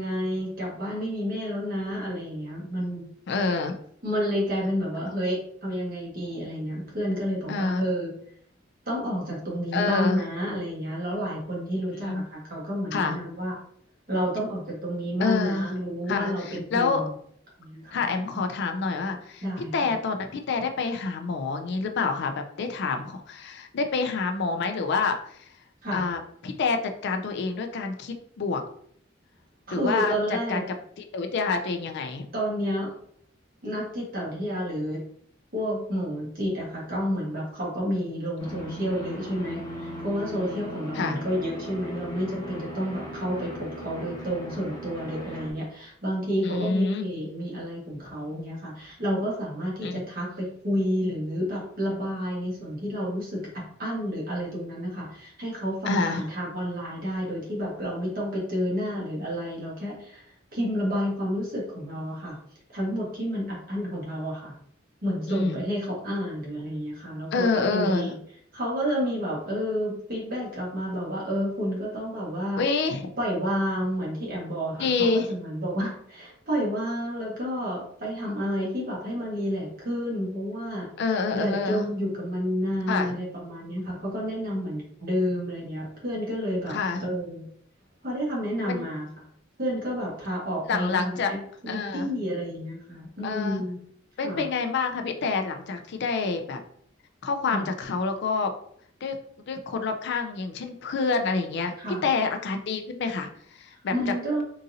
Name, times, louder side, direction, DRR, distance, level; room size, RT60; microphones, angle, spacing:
voice 1, 0.0-3.0 4.0-8.1 8.8-13.6 14.1-17.1 17.6-18.0 18.3-18.4 19.4-19.9 25.8-26.0 29.7-30.6 32.3-32.9 33.6-35.0 35.5-60.2 60.5-62.3 62.7-64.5 65.0-68.2 68.5-72.6 73.2-80.9 81.3-87.5 88.0-89.1 89.6-93.8 94.2-94.4 97.5-97.6 101.8-102.0 103.9-104.4, equal, 50° right, -4 dB, 1.4 m, -30 dB
voice 2, 3.3-3.7 7.5-7.8 9.7-10.2 12.0-12.2 12.9-13.2 15.2-15.7 16.1-17.0 17.9-19.4 19.7-25.4 25.9-28.6 29.7-30.1 30.5-30.6 31.1-32.2 40.9-41.2 46.4-47.1 49.8-50.0 55.9-56.2 65.3-65.6 67.3-68.1 72.6-73.1 74.8-75.3 81.0-81.9 82.9-83.1 86.7-87.0 88.6-88.8 90.7-91.3 91.7-92.1 93.2-93.6 94.2-96.6 97.2-98.5 99.0-99.2 99.5-101.7 102.0-103.9, left 4 dB, 60° left, 5 dB, 0.4 m, -27 dB
sound 1, 38.4-45.5, equal, 20° left, 0.8 m, -38 dB
3.8 x 2.5 x 2.7 m, 0.65 s
head